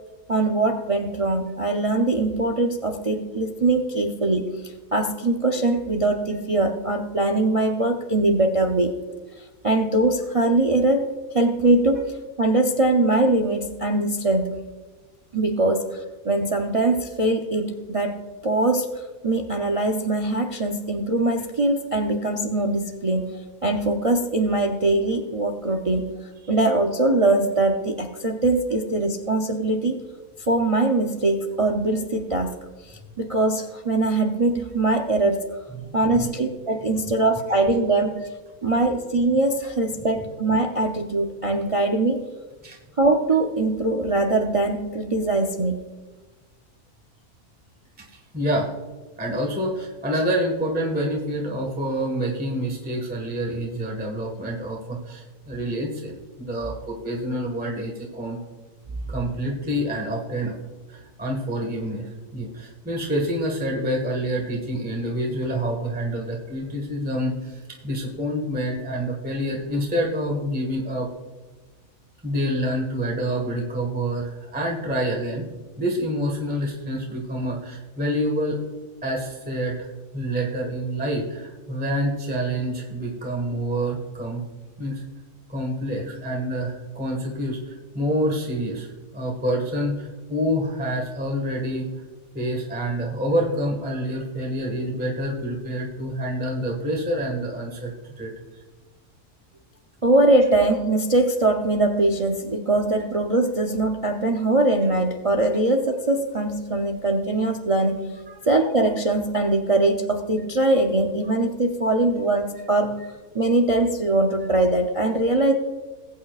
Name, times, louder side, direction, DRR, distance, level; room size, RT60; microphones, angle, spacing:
voice 1, 0.3-9.0 9.4-11.1 11.3-14.6 15.3-26.2 26.5-30.0 30.4-32.6 32.8-35.4 35.9-38.3 38.6-42.3 43.0-45.8 100.0-108.2 108.5-113.0 113.3-115.5, right 2 dB, 60° right, 5 dB, 0.3 m, -22 dB
voice 2, 35.8-36.3 42.6-42.8 48.0-48.7 49.2-58.4 59.1-60.5 60.9-62.0 62.3-71.1 72.2-75.5 75.8-78.6 79.0-79.7 80.1-84.4 84.8-85.0 85.5-91.9 92.3-98.3, equal, 5° right, -1 dB, 1.4 m, -27 dB
20.5 x 8.6 x 2.4 m, 1.3 s
omnidirectional pair, 1.7 m